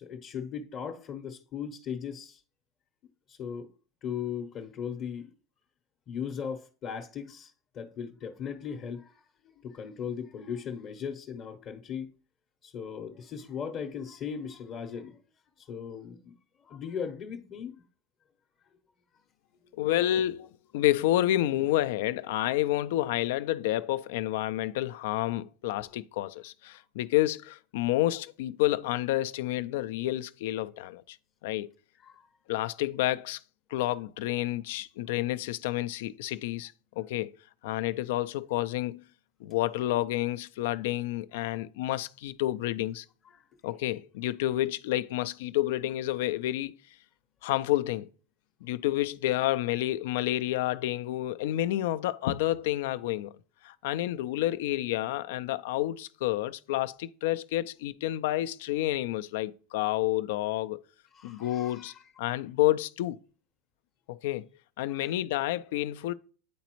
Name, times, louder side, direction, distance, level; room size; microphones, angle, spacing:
voice 1, 0.0-2.4 3.3-3.7 4.0-5.3 6.1-12.1 12.6-15.2 15.6-17.7 32.0-32.3 41.3-41.6 43.3-43.4 61.1-62.0 64.9-65.1, left 7 dB, 45° left, 0.8 m, -38 dB
voice 2, 19.7-31.2 31.4-31.7 32.5-33.4 33.7-37.3 37.6-39.0 39.4-43.1 43.6-46.7 47.4-48.1 48.6-53.3 53.6-60.8 61.2-63.2 64.1-64.5 64.8-66.1, left 15 dB, 75° left, 0.4 m, -29 dB
9.3 x 4.1 x 3.0 m
hypercardioid pair, 105°, 0 cm